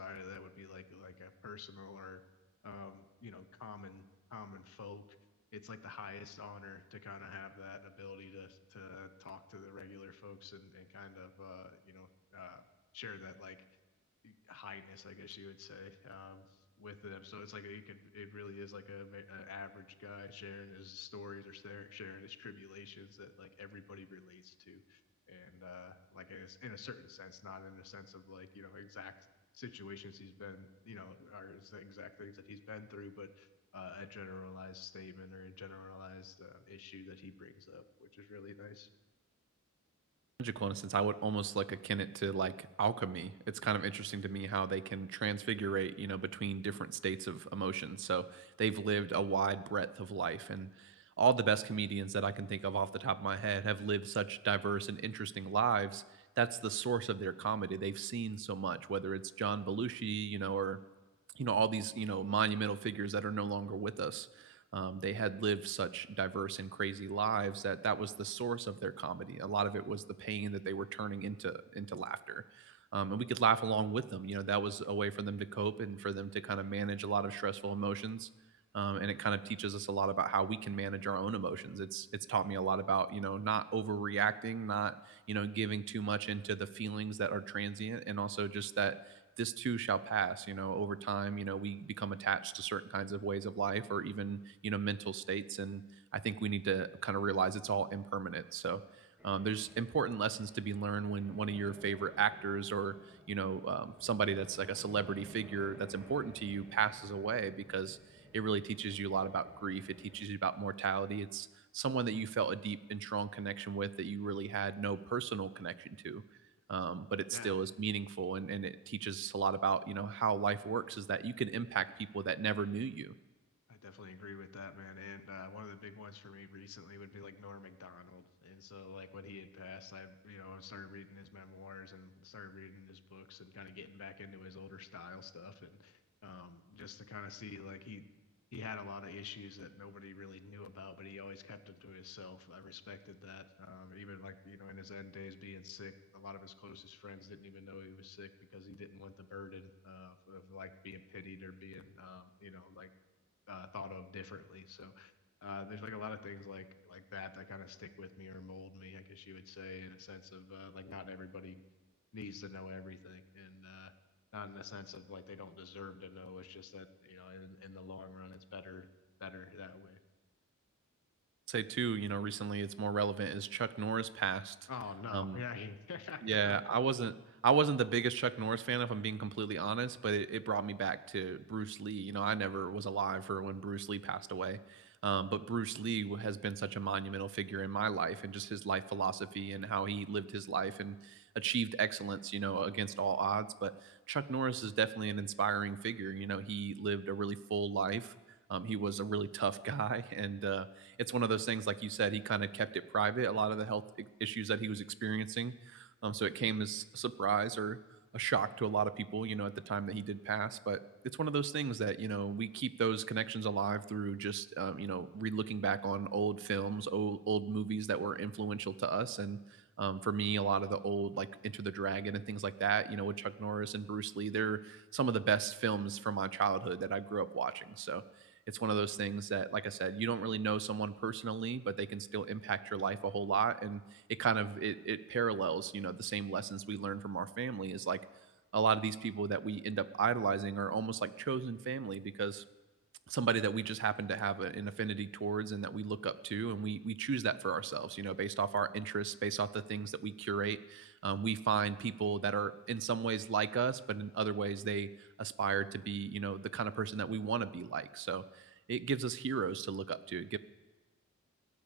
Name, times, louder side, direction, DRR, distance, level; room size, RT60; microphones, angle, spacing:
voice 1, 0.0-2.2 2.6-4.0 4.3-5.0 5.5-12.6 12.9-13.6 14.2-25.0 25.3-29.1 29.5-38.9 117.3-117.6 123.7-138.1 138.5-152.9 153.5-155.1 155.4-161.6 162.1-163.9 164.3-168.9 169.2-170.0 174.7-176.8, left 5 dB, 85° left, 13 dB, 0.8 m, -48 dB
voice 2, 40.4-56.0 56.4-60.8 61.4-78.3 78.7-89.0 89.4-95.8 96.1-98.8 99.2-102.9 103.3-108.0 108.3-111.5 111.7-116.2 116.7-123.1 171.5-174.6 175.1-175.4 176.2-177.1 177.4-198.1 198.5-207.8 208.1-210.8 211.2-219.4 219.8-228.0 228.5-238.0 238.5-242.4 243.1-254.9 255.2-258.2 258.7-260.4, right 6 dB, 55° right, 17 dB, 0.4 m, -34 dB
sound 1, 99.2-110.3, equal, 5° right, 1.8 m, -56 dB
17.0 x 8.6 x 6.7 m, 1.2 s
head